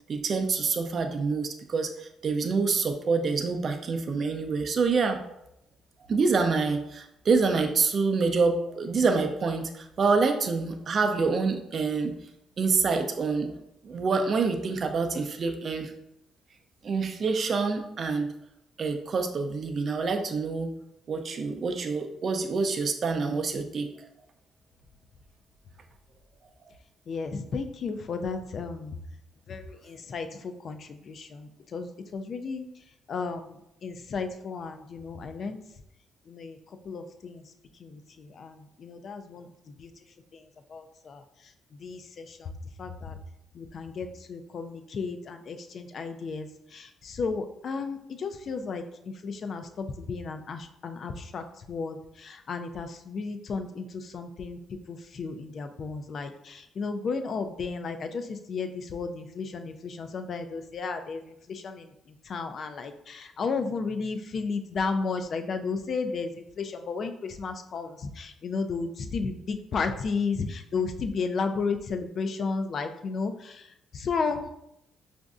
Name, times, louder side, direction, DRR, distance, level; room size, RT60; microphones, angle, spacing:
voice 1, 0.1-5.2 6.1-12.2 12.6-13.5 13.8-15.9 16.8-18.3 18.8-20.7 21.1-23.9, right 4 dB, 50° right, 5 dB, 0.5 m, -26 dB
voice 2, 27.1-29.0 29.5-32.7 33.1-35.6 36.3-36.6 36.9-37.4 37.8-39.9 40.3-40.4 40.7-41.2 41.8-42.5 42.8-43.2 43.5-54.6 54.9-61.9 62.3-73.7 73.9-74.5, left 4 dB, 55° left, 7 dB, 0.4 m, -33 dB
5.1 x 2.5 x 2.4 m, 0.82 s
cardioid pair, 90°, 0 cm